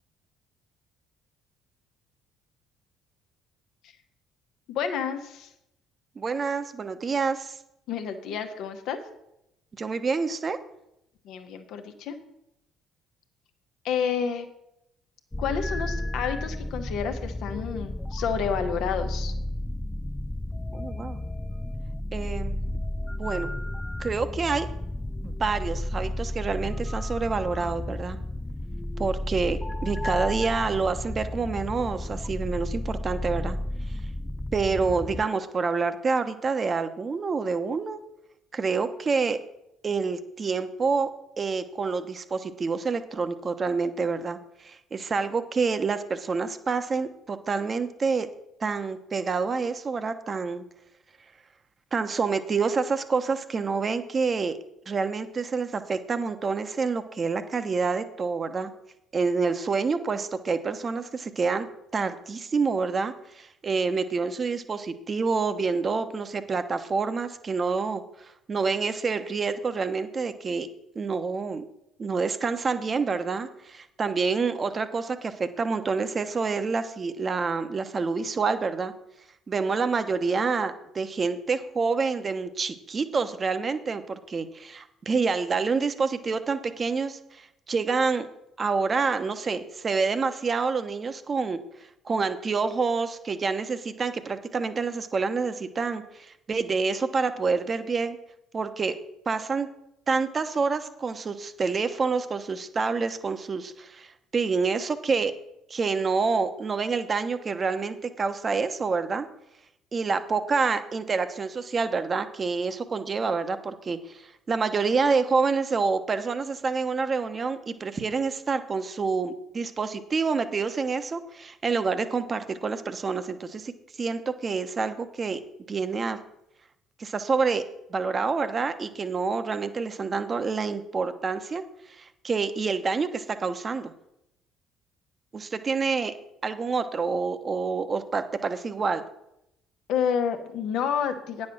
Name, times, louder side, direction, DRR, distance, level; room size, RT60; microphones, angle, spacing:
voice 1, 4.7-5.5 7.9-9.0 11.2-12.1 13.8-14.5 15.4-19.3 139.9-141.5, left 7 dB, 70° left, 7 dB, 1.1 m, -29 dB
voice 2, 6.2-7.5 9.8-10.6 20.7-21.2 22.1-22.6 23.2-23.5 24.0-24.7 25.2-28.2 29.0-33.6 34.5-38.0 38.5-39.4 39.8-41.1 41.4-48.3 48.6-50.6 51.9-54.6 54.9-58.7 59.1-61.7 61.9-70.7 70.9-71.6 72.0-78.9 79.5-88.3 88.6-91.6 92.0-98.2 98.5-99.0 99.3-99.7 100.1-105.3 105.7-109.3 109.9-123.7 124.0-125.4 125.7-126.2 127.0-127.6 127.9-131.6 132.0-133.9 135.3-136.1 136.4-139.0, right 4 dB, 40° right, 10 dB, 1.0 m, -27 dB
Spaceship Engine - noise + heavy beep, 15.3-35.3, left 1 dB, 15° left, 0.3 m, -32 dB
9.6 x 6.5 x 5.9 m, 0.82 s
hypercardioid pair, 55°, 0 cm